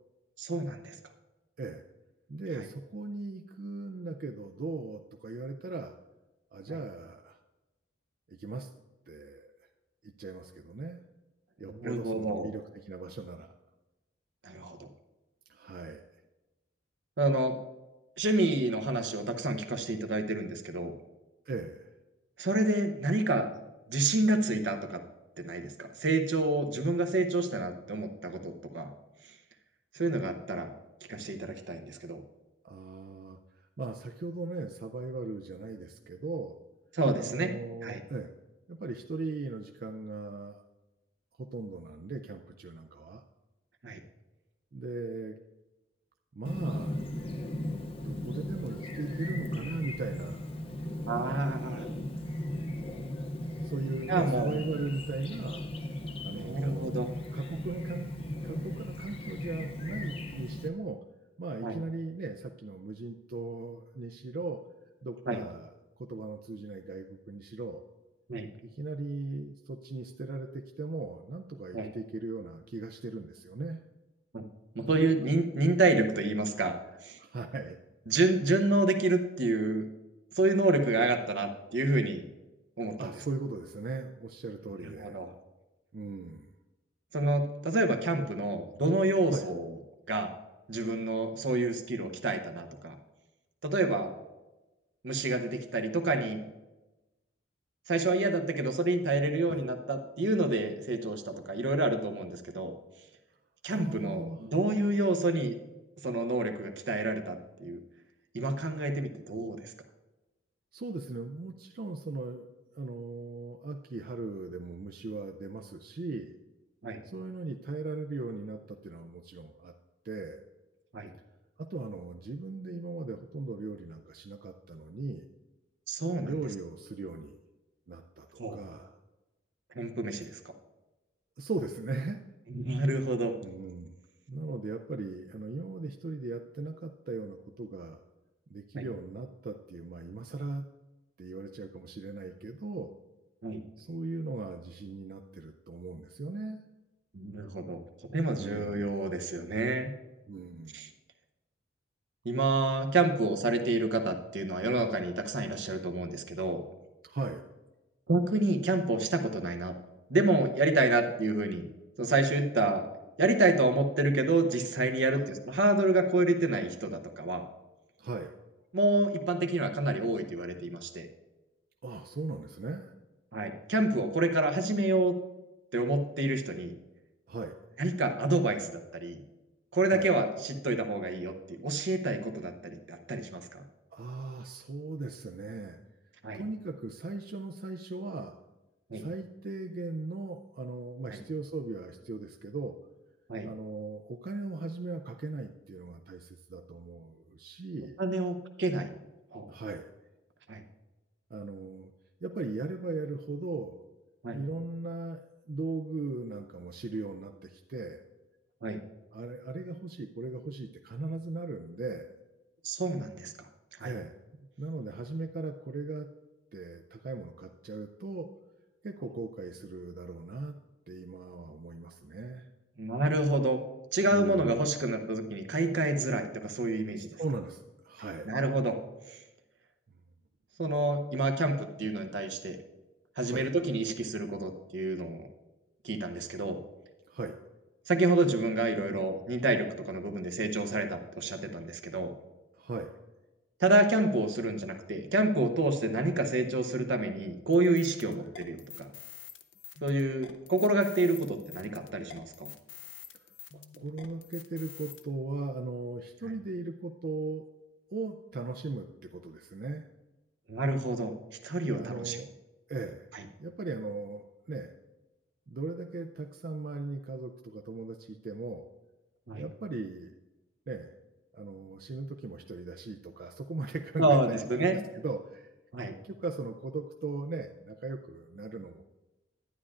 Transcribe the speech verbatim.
そうなんですか。ええ。で、はい。そこに行くんだけど、どう？とか言われたら、あ、じゃはい。あ、行きますって言っちゃいますけどね。よっぽなるほどそんな魅力ど。的な場所なら。なるほど。はい。あの、趣味の話をたくさん聞かしていただいてるんですけど、ええ。それで何か自信がついたとかってないですか？成長自分が成長したなって思ったこととか、そういうのがあったら聞かしていただきたいんですけど。ああ、まあ、先ほどね、サバイバルじゃないですけど、そうですあね。はの、い。ええ、やっぱり一人の時間がほとんどなんで、キャンプ中なんかは。はい。で、まあ、これでも生きていけるのかなみたいな、ああ、そういうね、じゃあもうサバイバルみたいな、あなるほの、ど。過酷にか過酷な環境じゃないにしても、まあ、いきはい。なりね、さっきの無人島にしろ、どっはい。か言葉の通じない外国にしろ、はい。いきなりそっちに捨てられてきても、なんとか生はい。きていけるような気がしてるんですよね。うん。もうそういう忍忍耐力と言いますか、はい。順順応できるっていう、そういう能力が上がったなっていう風に思ったんあ、です。そういうことですね。おっしゃる通なりで。るほど。うん。その、例えばキャンプのどの要はい。素が自分のそういうスキルを鍛えたなとか、例えば虫が出てきたりとかに、最初は嫌だったけど、それに耐えれるようはい。になったっていうので成長したとか、色々あると思うんですけど、キャンプのああ、どういう要素にその能力が鍛えられたっていう、今考えてみてどうですか？そうですね。もちろんその、あの、秋、春でも虫は出ますし、はい、そういうのに耐えられるようになったっていうのはもちろんあって、はい。あとはあの、自分で今までほとんど料理なんかしなかったのに、そうなんですか。料理をするようになったとほう、か、キャンプ飯ですか？そうですね。なるほど。うん。なのでやっぱり、あの、今まで一人でやってなかったようなことができはい、るようになったっていう、まあ、今更って言われちゃうかもしれないけど、はい。そういうのが自信になってると思うんですよね。なるほど。とても重うん。要ですよね。うん。今、キャンプをされている方っていうのは世の中にたくさんいらっしゃると思うんですけど、はい。逆にキャンプをしたことないな、でもやりたいなっていう風に、その最初言った、やりたいとは思ってるけど、実際にやるっていうそのハードルが超えれてない人だとかは、はい。もう一般的にはかなり多いと言われていまして、ああ、そうなんですね。はい。キャンプをこれから始めようって思っている人に、はい。何かアドバイスだったり、これだはい。けは知っといた方がいいよっていう教えたいことだったりってあったりしますか？ああ、そうですね。はい。とにかく最初の最初は、はい。最低限の、あの、まあ、はい。必要装備は必要ですけど、はい。あの、お金を初めはかけないっていうのが大切だと思うおし、金をかけない。ほう。はい。はい。あの、やっぱりやればやるほど、はい。いろんな道具なんかも知るようになってきて、はい。あれあれが欲しい、これが欲しいって必ずなるんで、そうなんですか。はい。ええ。なので初めからこれがあって高いもの買っちゃうと、結構後悔するだろうなって今は思いますね。なるほど。違うものがうん。欲しくなった時に買い替えづらいとかそういうイメージですか？そうなんです。はい。なるほど。その、今キャンプっていうのに対して、始はい。める時に意識することっていうのを聞いたんですけど、はい。先ほど自分がいろいろ忍耐力とかの部分で成長されたっておっしゃってたんですけど、はい。ただキャンプをするんじゃなくて、キャンプを通して何か成長するために、こういう意識を持ってるよとか、そういう心がけていることって何かあったりしますか？心がけてることは、あの、一はい。人でいることを楽しむってことですね。なるほど。一人を楽しむ。あのえはい。え、やっぱりあの、ね、どれだけたくさん周りに家族とか友達いても、はい。やっぱりね、あの、死ぬ時も一人だしとか、そこまで考えそうでないとなんですね。すけど、はい。結局はその孤独とね、仲良くなるの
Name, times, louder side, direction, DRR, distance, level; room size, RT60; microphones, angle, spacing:
voice 1, 0.4-0.9 11.7-12.5 14.4-14.9 17.2-17.6 18.2-20.9 22.4-23.5 23.9-25.0 25.4-28.9 29.9-30.7 31.1-32.2 36.9-37.5 37.8-38.0 43.8-44.0 51.1-51.9 54.1-54.5 56.3-57.1 61.6-61.8 65.3-65.4 68.3-68.5 71.7-71.9 74.3-74.4 74.7-76.8 77.0-77.2 78.1-79.9 80.4-82.2 82.8-83.1 85.0-85.3 87.1-89.7 90.1-90.3 90.7-92.9 93.6-94.1 95.0-96.4 97.9-102.7 103.6-105.5 106.0-107.8 108.3-109.7 116.8-117.0 120.9-121.1 125.9-126.3 128.4-128.6 129.8-130.4 132.5-133.3 138.7-138.8 143.4-143.6 147.1-147.8 148.1-149.9 150.7-150.9 152.2-156.6 158.1-159.7 160.1-161.7 162.0-162.9 163.2-167.4 168.7-171.1 173.3-175.2 175.7-176.7 177.8-179.2 179.7-183.6 186.2-186.4 188.9-189.0 193.3-193.5 198.0-198.9 199.3-199.5 200.5-200.6 204.2-204.4 208.6-208.8 212.6-213.3 213.8-213.9 222.8-223.6 223.9-227.1 228.3-228.8 230.6-232.6 233.2-235.3 235.8-236.6 237.9-242.1 243.6-248.9 249.8-252.5 260.5-261.1 261.4-262.2 269.3-269.4 274.0-274.8 275.7-275.9, right 2 dB, 75° right, 7 dB, 0.8 m, -28 dB
voice 2, 2.3-5.9 6.5-7.4 8.3-8.7 9.1-9.5 10.0-11.0 11.6-13.5 15.5-16.0 21.5-21.9 32.6-36.6 37.1-38.3 38.7-40.6 41.4-43.2 44.7-45.4 46.3-47.0 48.0-50.6 53.6-55.6 56.2-58.1 58.4-61.0 61.4-64.6 65.0-65.7 66.0-67.8 68.6-73.8 74.9-75.0 77.2-77.8 83.0-85.2 85.9-86.5 89.3-89.5 99.5-99.6 103.7-104.4 110.7-112.5 112.7-116.4 117.0-119.7 120.0-120.4 121.6-125.3 126.2-127.4 127.9-129.0 131.4-132.2 133.4-134.0 134.3-138.0 138.5-140.6 141.2-143.0 143.8-146.6 148.4-149.0 150.3-150.9 157.0-157.4 165.1-165.3 168.0-168.3 171.8-172.9 177.3-177.5 179.9-180.1 183.9-185.8 186.3-188.4 188.9-192.8 193.4-198.0 199.5-199.9 201.3-201.9 202.2-203.8 204.3-205.2 205.5-208.0 209.1-212.1 213.8-216.1 216.5-218.3 218.8-220.6 220.9-222.5 224.1-224.6 227.1-228.3 233.3-233.5 237.1-237.4 242.5-242.9 253.1-253.3 253.5-257.4 257.9-259.9 261.7-262.3 262.7-263.1 263.4-264.7 265.5-268.7 269.3-270.1 270.7-270.9 271.3-275.5 276.0-278.8, right 3 dB, 50° right, 4 dB, 0.4 m, -38 dB
Chirp tweet, 46.4-60.7, left 1 dB, 30° left, 0.6 m, -37 dB
sound 1, 247.5-255.0, left 8 dB, 75° left, 0.6 m, -47 dB
11.5 x 9.8 x 2.5 m, 1.0 s
head